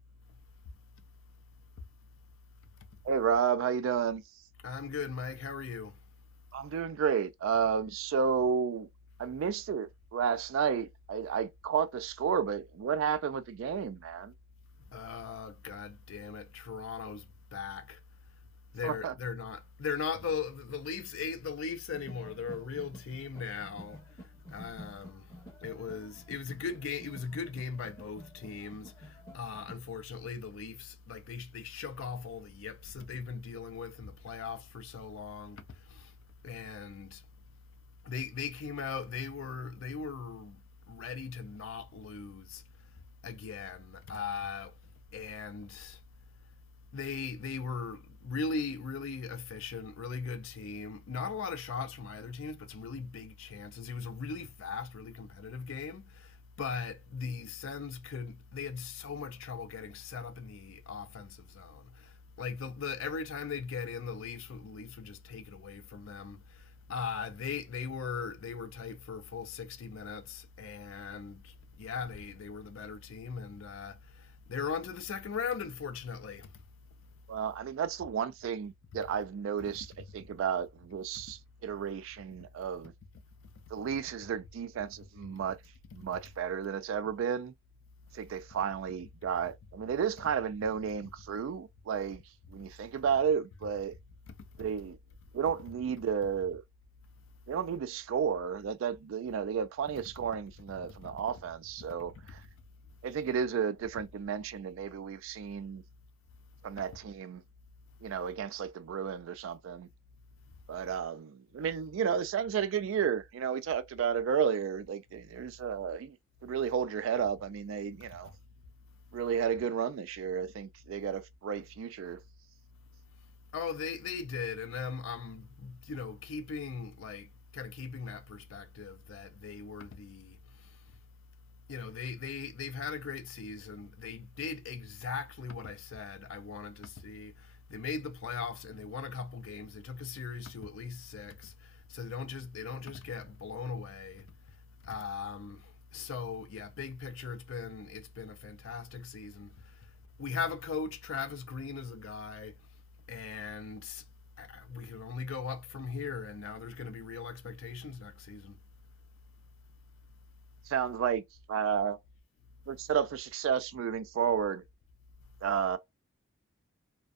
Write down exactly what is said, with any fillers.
Hey Rob, how you doing? I'm good, Mike. How are you? I'm doing great. Um, so I missed it last night. I, I caught the score, but what happened with the game, man? Uh, God damn it, Toronto's back. They're they're not they're not the the Leafs ain't the Leafs anymore. They're a real team now. Um, it was it was a good game. It was a good game by both teams. Uh, unfortunately, the Leafs like they they shook off all the yips that they've been dealing with in the playoffs for so long, and they they came out. They were they were ready to not lose again, uh, and they they were really really efficient, really good team. Not a lot of shots from either teams, but some really big chances. It was a really fast, really competitive game, but the Sens could they had so much trouble getting set up in the offensive zone. Like the, the every time they'd get in, the Leafs the Leafs would just take it away from them. Uh, they they were they were tight for a full sixty minutes, and yeah, they, they were the better team, and uh, they're on to the second round, unfortunately. Well, I mean, that's the one thing that I've noticed, I think, about this iteration of the Leafs is their defense is much, much better than it's ever been. I think they finally got, I mean, it is kind of a no-name crew, like, when you think about it, but they they don't need to they don't need to score. That that you know, they got plenty of scoring from the from the offense. So I think it is a different dimension that maybe we've seen from that team, you know, against like the Bruins or something. But um, I mean, you know, the Sens had a good year. You know, we talked about it earlier. Like, there's uh, you could really hold your head up. I mean, they, you know, really had a good run this year. I think they got a bright future. Oh, they they did, and um, I'm you know keeping like kind of keeping that perspective that they were the you know they they they've had a great season. They did exactly what I said I wanted to see. They made the playoffs and they won a couple games. They took a series to at least six, so they don't just they don't just get blown away. Um, so yeah, big picture, it's been it's been a fantastic season. We have a coach, Travis Green is a guy, and we can only go up from here. And now there's going to be real expectations next season. Sounds like uh, we're set up for success moving forward. Uh,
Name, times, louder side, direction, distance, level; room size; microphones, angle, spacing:
voice 1, 3.0-4.2 6.5-8.9 9.2-14.3 18.8-19.1 77.3-79.9 80.1-82.9 83.7-85.6 85.9-87.5 88.1-92.2 92.5-93.9 94.6-95.0 95.3-96.6 97.5-102.4 103.0-105.8 106.6-107.4 108.0-109.9 110.7-116.2 116.4-118.3 119.1-122.2 160.7-161.2 161.5-162.0 162.7-164.6 165.4-165.8, right 7 dB, 75° right, 0.3 m, -32 dB
voice 2, 4.6-6.0 14.9-18.0 18.7-24.0 24.5-25.3 25.6-36.1 36.4-37.2 38.0-40.6 40.9-42.6 43.2-44.7 45.1-46.0 46.9-76.5 79.7-79.8 81.1-81.2 94.3-94.7 100.2-100.3 102.2-102.3 123.5-130.4 131.7-144.3 144.8-149.7 150.2-152.5 153.1-154.0 154.4-158.6, left 5 dB, 80° left, 0.4 m, -39 dB
sound 1, 21.9-29.8, equal, 15° left, 0.7 m, -51 dB
2.5 x 2.1 x 2.3 m
head